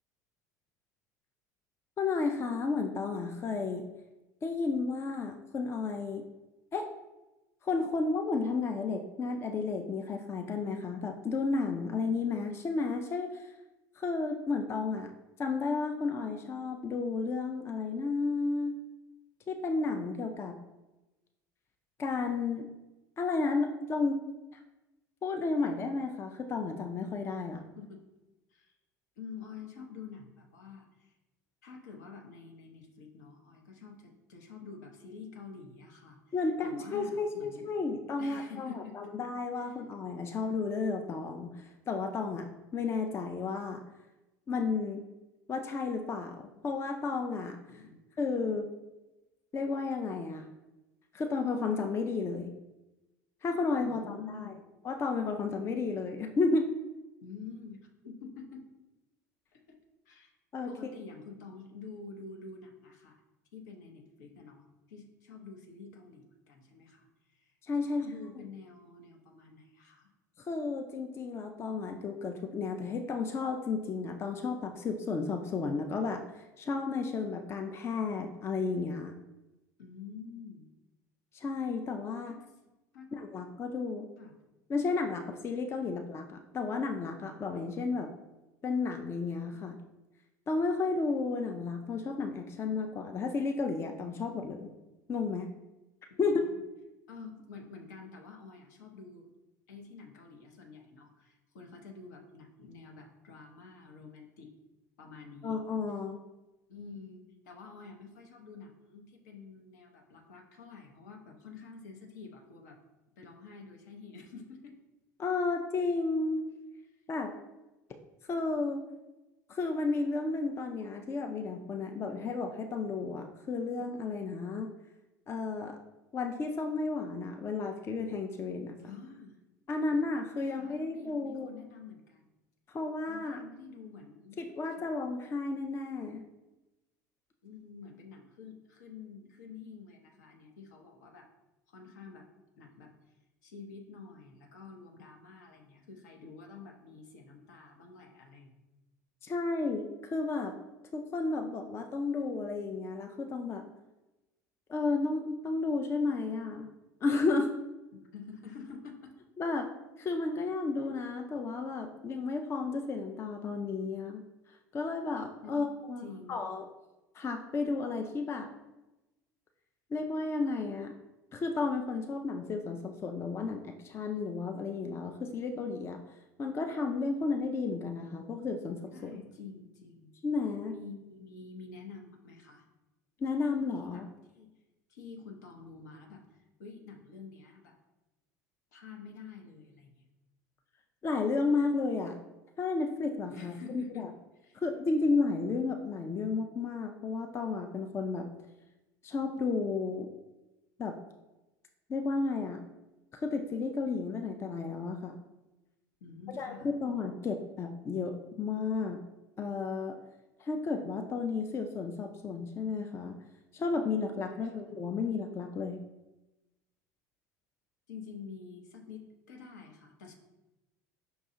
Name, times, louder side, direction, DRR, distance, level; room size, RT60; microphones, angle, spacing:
voice 1, 2.0-3.8 4.4-6.2 6.7-6.9 7.6-13.5 14.0-15.1 15.4-18.7 19.5-20.6 22.0-22.7 23.2-24.2 25.2-27.6 36.3-43.8 44.5-45.0 45.5-47.6 48.2-48.7 49.5-50.5 51.1-52.5 53.4-54.5 54.8-56.7 60.5-60.7 67.7-68.1 70.4-79.2 81.3-82.4 83.1-84.1 84.7-88.1 88.6-89.8 90.5-94.7 95.1-95.5 96.2-96.3 105.4-106.2 115.2-116.4 117.1-117.3 118.3-118.8 119.5-124.7 125.3-125.8 126.1-128.8 129.7-131.5 132.7-133.4 134.4-136.2 149.2-150.5 150.9-153.7 154.7-156.7 157.0-157.5 159.4-159.7 160.0-164.2 164.7-166.6 167.1-168.5 169.9-170.9 171.3-176.0 176.4-179.1 180.2-180.7 183.2-184.1 191.0-192.2 192.6-194.1 194.5-198.3 199.0-200.1 200.8-201.0 201.9-202.6 203.1-205.2 206.3-209.0 209.4-210.0 210.4-213.2 213.5-215.8, left 4 dB, 25° left, 5 dB, 0.4 m, -32 dB
voice 2, 27.6-28.0 28.5-28.7 29.2-31.2 31.6-36.2 36.6-37.7 38.2-39.1 39.6-39.7 47.7-48.0 53.8-54.6 57.2-58.7 59.5-59.8 60.1-60.4 60.7-63.2 63.5-70.1 79.8-80.7 82.3-82.4 82.9-83.1 84.2-84.4 96.1-96.6 97.1-99.3 99.7-104.5 105.0-105.6 106.7-112.8 113.2-114.7 116.8-117.0 128.8-129.4 130.4-132.4 133.1-134.4 134.7-134.9 137.4-141.3 141.7-142.3 142.6-142.9 143.4-148.6 157.9-159.1 165.4-165.7 166.0-166.4 178.9-180.2 180.7-182.7 183.8-184.0 184.3-184.5 184.9-187.8 188.7-190.0 193.3-194.1 194.4-194.6 206.0-206.8 214.3-214.6 217.9-220.1, left 5 dB, 70° left, 2 dB, 0.7 m, -48 dB
5.4 x 2.3 x 2.8 m, 1.0 s
figure-of-eight pair, 70°, 10 cm